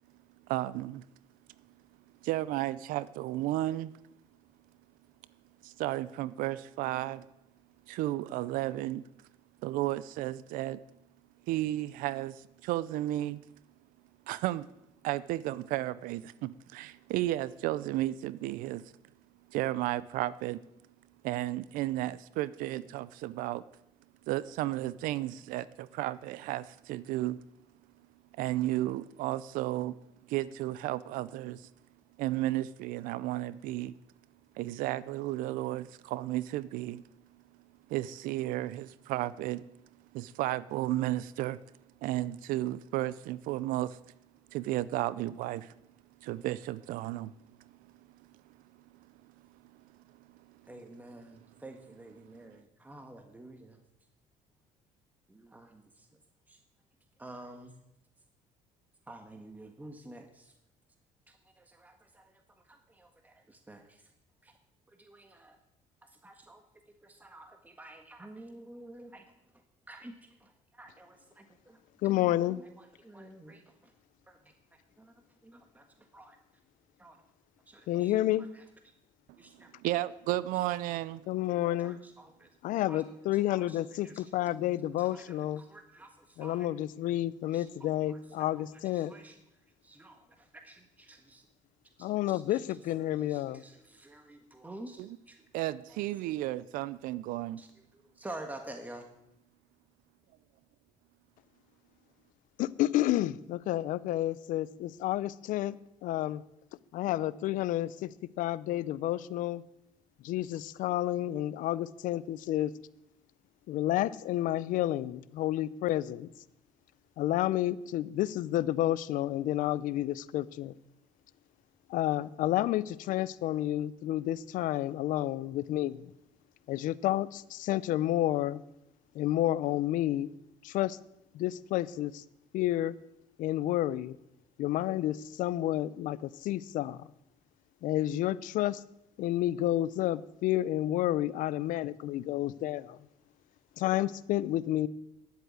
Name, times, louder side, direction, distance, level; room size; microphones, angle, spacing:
voice 1, 0.5-1.0 2.2-3.9 5.6-7.3 7.9-9.1 9.6-10.8 11.5-13.4 14.3-14.7 15.0-18.9 19.5-20.6 21.2-23.6 24.3-27.4 28.4-30.0 30.3-31.7 32.2-34.0 34.6-37.0 37.9-39.7 40.1-41.6 42.0-44.2 44.5-45.7 46.2-47.3 47.6-47.7 48.9-49.0 52.5-52.6 79.3-79.4 79.8-81.2 95.0-95.1 95.5-97.6, right 15 dB, 80° right, 0.5 m, -33 dB
voice 2, 50.7-53.8 55.3-56.2 56.5-56.6 57.2-57.7 59.1-60.5 61.3-64.1 64.4-64.5 64.9-65.6 66.0-71.8 72.2-73.9 74.3-75.1 75.4-76.4 77.0-77.2 77.7-78.1 78.5-78.9 79.4-79.7 81.8-82.5 82.9-83.0 83.5-84.3 85.0-86.7 87.0-87.1 87.5-88.2 88.5-89.4 89.8-91.5 92.0-95.4 95.9-96.0 97.6-99.1, right 1 dB, 10° right, 1.6 m, -50 dB
voice 3, 72.0-72.6 77.9-78.5 81.3-82.0 82.6-85.6 86.4-89.1 92.0-93.6 102.6-106.4 106.9-108.1 108.4-109.6 110.2-112.7 113.7-116.3 117.2-120.7 121.9-126.1 126.7-128.6 129.1-130.3 130.6-131.0 131.3-132.2 132.5-132.9 133.4-134.2 134.6-137.0 137.8-138.8 139.2-143.0 143.8-144.9, left 14 dB, 70° left, 0.6 m, -30 dB
10.5 x 8.0 x 9.5 m
supercardioid pair, 90°, 14 cm